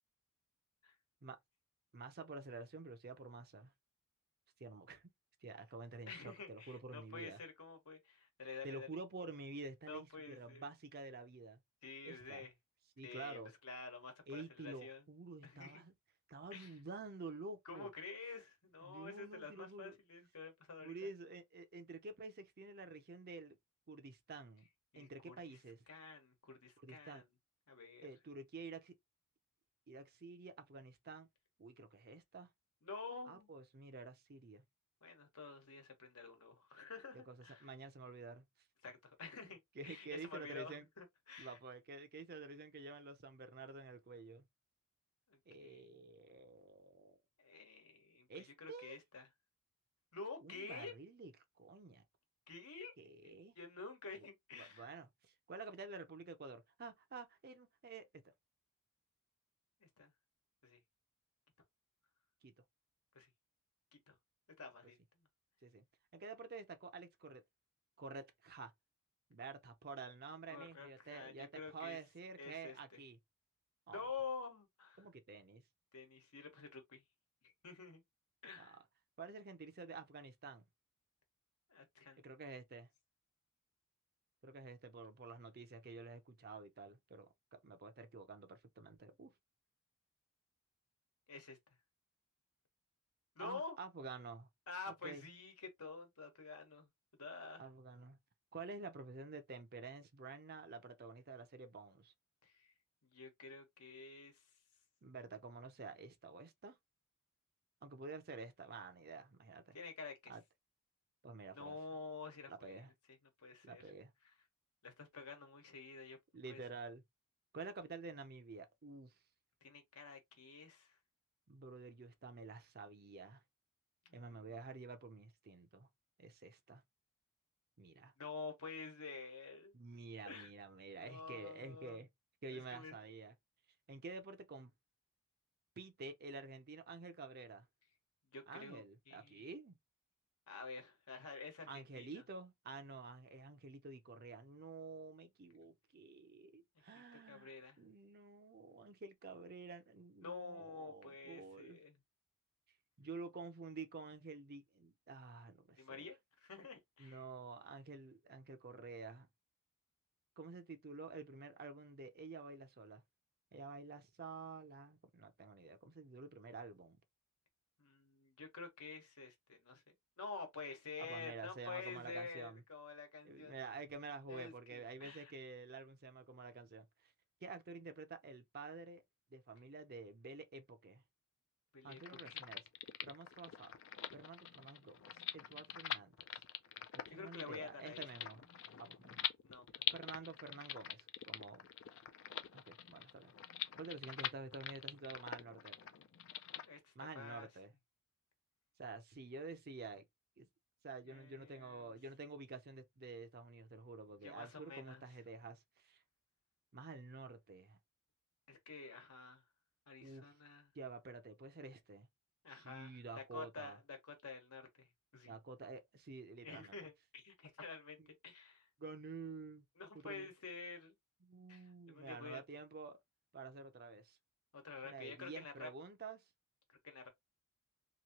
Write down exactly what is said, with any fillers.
Ma- masa por aceleración, velocidad por masa. Hostia, no, me- hostia, acabo de entrar en shock, te lo juro por No mi puede vida. ser, ¿cómo fue? Dale, Te dale, lo juro dale. por mi vida, esta es ley No puede súper ser. básica de la vida. Sí, Esta, sí. sí, Sí, pues claro. claro, masa por Ey, te lo aceleración. juro, estaba, estaba dudando, ¿Cómo loco. crees? No, esa Yo es de no las te lo más juro. fáciles que me ha pasado Por ahorita. eso, e- e- ¿entre qué país se extiende la región del Kurdistán? El ¿Entre qué países? Kurdistán, Kurdistán. Kurdistán. A ver. Eh, Turquía, Irak, Si- Irak, Siria, Afganistán. Uy, creo que es esta. Ah, No. pues mira, era Siria. Bueno, todos los días se aprende algo nuevo. Qué cosa, se- mañana se me va a olvidar. Exacto. ¿Qué, qué Ya se me dice la olvidó. tradición? Va, pues, ¿qué, qué dice la tradición que llevan los San Bernardo en el cuello? Ok. Eh, Eh, pues yo ¿Este? creo que esta. ¿No? Un ¿Qué? barril de coña. ¿Qué? ¿Qué? Yo nunca. Bu- bu- Bueno, ¿cuál es la capital de la República de Ecuador? Ah, ah, eh, eh, esta. Esta. Pues sí. Quito. Quito. Pues sí. Quito. Estaba Pues sí. facilita, ¿no? Sí, sí. ¿En qué deporte destacó Alex Corret? Corretja. Berta, por el nombre, mijo, yo Correcta. te, yo Yo te creo puedo que es, decir es que este. aquí. Oh, ¡No! ¿cómo que tenis? Tenis. Sí, le puse rugby. No. ¿Cuál es el gentilicio de Afganistán? Eh, Atkan. Creo que es este. Creo que es este por, por las noticias que yo les he escuchado y tal, pero ca- me puedo estar equivocando perfectamente. Uf. Es esta. Ah, ¡No! afgano. Ah, Ok, pues sí, qué tonto, afgano. Ah. afgano. ¿Cuál es la profesión de Temperance Brenna, la protagonista de la serie Bones? Yo creo que es. Berta, como no sea esta o esta, aunque pudiera ser esta, va, ni idea, imagínate. Tiene cara de que Ah, es. pues mira, Francia. No, si era La pegué, forense, no puede la ser. pegué. La estás pegando muy seguida, yo pues. Literal. ¿Cuál es la capital de Namibia? Uf, Tiene cara de que es. brother, yo esta me la sabía. Emma, me voy a dejar llevar por mi instinto. Es esta. Mira, No puede ser. mira, mira, mira. Es que, es que, No. es que yo Es me que la me. sabía. ¿En qué deporte compite el argentino Ángel Cabrera? Yo creo Ángel, que. ¿aquí? A ver, ajá, es argentino. Angelito. Ah, no, Ángel- es Angelito Di Correa. No, me equivoqué. Angelito Ah, Cabrera. no, Ángel Cabrera. No No, puede gol. ser. Yo lo confundí con Ángel Di. Ah, no puede ¿Di ser. María? No, Ángel, Ángel Correa. ¿Cómo se tituló el primer álbum de Ella Baila Sola? Ella Baila Sola. No tengo ni idea. ¿Cómo se tituló el primer álbum? Mm, Yo creo que es este, no sé. No puede Ah, pues ser, mira, no se llama puede como la ser canción. como la Eh, canción. Mira, es que me la jugué Es porque que hay veces que el álbum se llama como la canción. ¿Qué actor interpreta el padre de familia de Belle Époque? Felipe Antonio Puque. Resines, Ramón Salazar, Fernando Tomás Gómez, Eduardo Fernández. No Yo creo tengo que ni le voy a idea. dar a Este esta. mismo. Ah, pues mira. No, pues no. Fernando Fernán Gómez, como... Ok, bueno, está bien. ¿Cuál de los siguientes estados de Estados Unidos está situado más al norte? Este está Más al norte. fácil. O sea, si yo decía, o sea, yo no, yo no Eh, tengo, yo no tengo ubicación de, de Estados Unidos, te lo juro, porque yo al más o sur, ¿cómo menos. estás de Texas? Más al norte. Es que, ajá. Uf, Arizona. ya va, espérate, puede ser este. Sí, Ajá. Dakota, Dakota. Dakota del Norte. Sí. Dakota, eh, sí, literalmente. Literalmente. Gané. No Otra vez. puede ser. Uh, Algún día mira, nos voy da a. tiempo para hacer otra vez. Otra Una rápida. de Yo creo que en diez la rap. preguntas. Creo que en la rap.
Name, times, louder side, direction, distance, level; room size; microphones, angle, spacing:
voice 1, 1.9-3.7 4.6-5.0 5.4-7.4 8.6-11.6 12.0-12.5 13.0-13.5 14.3-15.9 16.3-17.9 18.8-20.0 20.8-23.6 23.9-24.7 25.0-25.8 26.8-27.2 28.0-29.0 29.9-31.3 31.6-32.5 33.3-34.6 37.1-38.4 39.4-40.8 41.4-44.4 45.5-47.2 48.3-49.0 50.4-51.3 51.6-52.0 53.0-53.5 54.6-55.1 55.5-58.2 62.4-62.5 65.6-65.8 66.1-67.4 68.0-68.7 69.3-73.2 73.9-74.1 75.0-75.6 78.6-78.8 79.2-80.6 82.2-82.9 84.4-89.3 93.4-94.5 95.0-95.3 97.6-98.2 98.5-102.1 105.0-106.8 107.8-109.8 110.3-110.4 111.2-111.8 112.5-112.9 113.6-114.1 116.3-117.0 117.5-119.1 121.5-123.4 124.1-125.9 126.2-126.8 127.8-128.1 129.7-132.1 132.4-133.3 133.9-134.7 135.8-137.7 138.5-139.8 141.7-151.8 153.0-156.1 157.0-159.3 160.4-163.0 163.5-167.0 171.0-172.6 173.2-177.1 177.4-179.0 179.3-181.0 181.8-182.6 183.0-183.7 184.1-186.1 187.1-188.5 188.8-189.2 189.9-191.7 192.5-193.3 193.8-195.8 197.0-197.7 198.8-200.1 200.4-200.5 200.8-206.0 206.7-207.8 210.0-210.3 210.7-212.1 212.5-213.8 215.3-216.8 218.0-218.1 218.8-219.6 220.0-220.3 221.2-223.0 223.3-224.2 224.8-226.2, right 4 dB, 45° right, 0.6 m, -50 dB
voice 2, 6.1-8.9 9.9-10.6 11.8-12.5 13.0-15.0 15.4-15.8 16.5-16.7 17.6-20.9 24.9-25.6 25.9-27.2 27.7-28.1 32.8-33.5 35.0-37.7 38.8-41.6 45.3-46.0 47.4-48.3 48.6-49.3 50.1-50.9 52.5-52.9 53.2-54.9 59.8-60.1 60.6-60.8 63.1-63.3 64.1-64.2 64.6-65.0 70.5-72.0 72.4-72.8 73.9-75.0 75.9-77.0 77.6-78.0 78.4-78.8 81.7-82.2 91.3-91.6 93.4-93.8 94.7-96.9 97.2-97.7 102.4-102.7 103.0-104.4 109.7-110.4 111.5-112.8 113.4-113.8 114.8-116.2 116.5-116.6 119.6-120.9 124.0-124.4 128.2-129.7 130.3-130.5 131.0-132.0 132.5-133.0 138.3-139.5 140.5-142.1 146.9-147.8 150.2-152.0 155.8-157.2 167.8-169.8 170.2-173.5 174.3-175.3 181.7-182.0 182.2-182.5 187.1-188.0 189.4-190.0 196.7-197.5 201.1-201.9 204.2-205.0 208.5-209.4 209.9-210.7 212.4-214.0 214.2-214.9 215.1-215.3 216.4-218.7 219.8-220.9 221.5-222.4 224.5-225.7 226.8-227.1, left 4 dB, 85° left, 1.2 m, -49 dB
sound 1, 181.9-196.7, left 11 dB, 60° left, 0.4 m, -45 dB
3.0 x 2.7 x 2.8 m
head